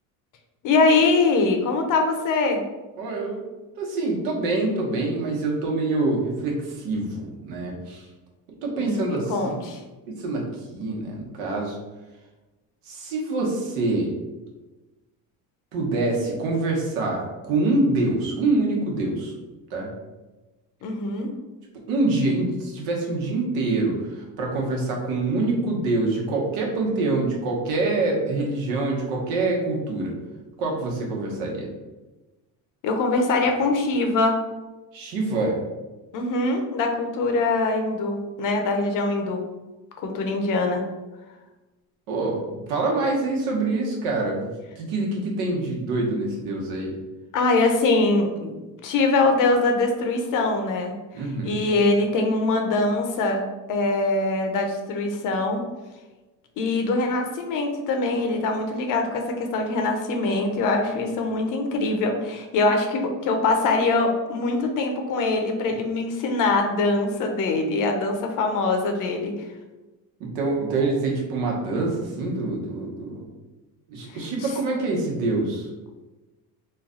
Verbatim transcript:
E aí, como tá você? Ó, eu, assim, tô bem, tô bem, mas eu tô meio reflexivo, né? Eu tô Hum, pensando me assim, conte. pensando aqui, né, no caso, se você pudesse conversar com um Deus, um único Deus, tá? Uhum. Tipo, um dia, se tivesse um dia inteiro para conversar com um único Deus de qualquer panteão, de qualquer religião, de qualquer cultura, qual que você conversaria? Eu conversaria com Shiva, Shiva? uhum, da cultura hindu, né? Da religião hindu, cultura indiana. Pô, fala mais aí sobre isso, cara. O que, que, que, que tem de doido nesse Deus aí? Ah, e assim, Shiva é o deus da destruição, né? Uhum. E ele tem uma dança é, da destruição e do renascimento também. Ele está muito ligado com essa questão de renascimento. Eu acho isso muito incrível. E eu acho que, que eu passaria muito tempo com ele para ele me ensinar a dança dele, a dança famosa dele. Então, então eles têm tipo uma dança assim do, do, do... Shi- Shiva, como é que é esse Deus?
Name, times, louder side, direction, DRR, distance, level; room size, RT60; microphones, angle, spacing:
voice 1, 0.6-2.6 8.8-9.8 20.8-21.3 32.8-34.4 36.1-39.4 40.0-40.8 47.3-50.9 51.4-55.6 56.6-69.3 74.4-74.5, left 3 dB, 60° left, 4 dB, 0.7 m, -23 dB
voice 2, 3.0-3.4 3.8-8.1 8.6-9.5 10.1-11.8 12.9-14.1 15.7-19.3 19.7-19.9 21.9-30.1 30.6-31.7 34.9-35.6 42.1-46.9 51.1-51.6 70.2-73.2 73.9-75.7, right 2 dB, 90° right, -1 dB, 1.1 m, -25 dB
3.2 x 2.3 x 3.7 m, 1.1 s
cardioid pair, 115°, 37 cm